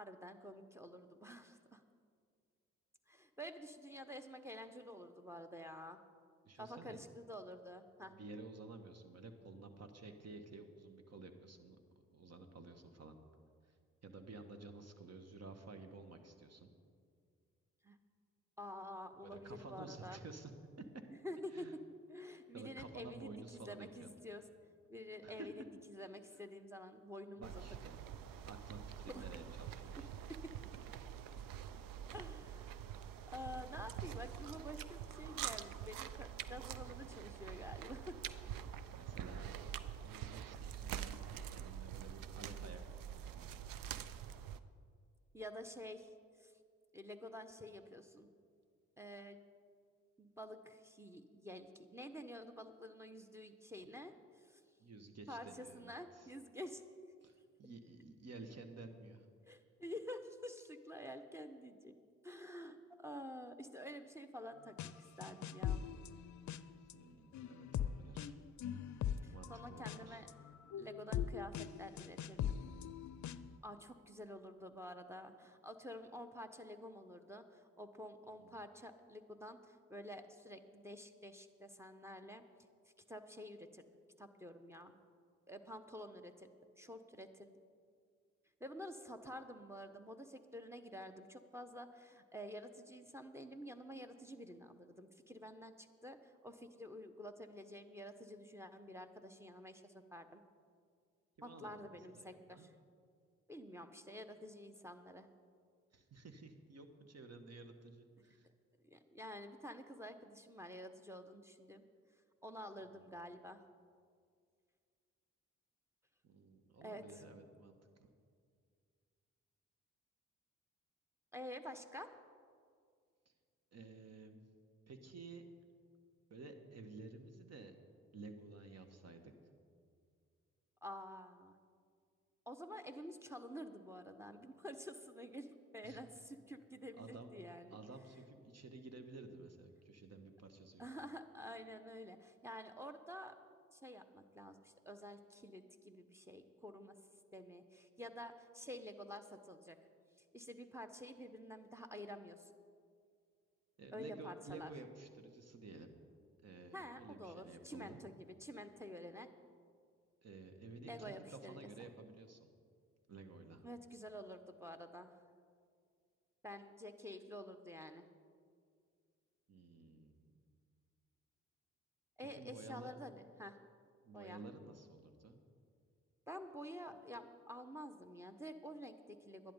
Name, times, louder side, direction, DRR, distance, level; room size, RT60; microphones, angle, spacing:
voice 1, 0.0-1.8 3.1-6.0 6.6-8.1 17.8-18.0 18.6-20.2 21.1-21.7 22.1-24.5 24.9-27.5 29.1-29.3 30.3-30.5 32.1-32.8 33.2-38.2 45.3-46.1 46.4-46.5 46.9-48.3 49.0-49.4 50.2-54.6 55.3-56.8 59.5-62.0 62.2-65.9 69.2-70.3 70.8-72.7 73.6-82.4 83.1-83.8 84.2-85.0 85.5-86.5 86.8-87.5 88.6-100.4 101.4-102.7 103.5-105.3 108.9-111.8 112.4-113.6 116.8-117.2 121.3-122.1 130.8-131.5 132.5-137.8 140.8-143.3 143.7-146.9 147.3-149.8 150.3-152.5 153.9-154.7 156.7-159.3 160.8-161.7 163.6-165.1 166.4-168.0 172.2-173.6 174.1-174.4 176.3-179.5, equal, 5° right, 8 dB, 1.0 m, -50 dB
voice 2, 6.4-7.1 8.0-11.8 12.1-13.2 14.0-16.7 19.2-20.5 20.8-20.9 21.5-21.7 22.5-24.1 25.2-25.5 27.4-28.0 28.5-30.1 38.9-39.5 40.0-41.2 41.5-42.8 43.1-43.5 54.8-56.3 57.2-59.3 66.9-68.3 69.3-70.2 78.4-78.6 101.4-102.7 105.9-108.5 112.9-113.1 116.2-118.1 123.7-124.5 124.9-125.4 126.3-127.8 128.1-129.3 135.8-136.1 137.0-137.3 137.7-140.8 153.8-156.0 156.4-158.0 160.2-162.5 163.1-163.7 169.5-170.3 172.2-173.0 174.0-175.4, right 3 dB, 45° right, 7 dB, 1.5 m, -53 dB
sound 1, 27.4-44.6, right 9 dB, 70° right, 0.6 m, -46 dB
sound 2, 64.8-64.9 65.2-66.9 67.3-73.6, left 9 dB, 55° left, 0.6 m, -41 dB
11.5 x 10.5 x 5.4 m, 2.1 s
hypercardioid pair, 45°, 35 cm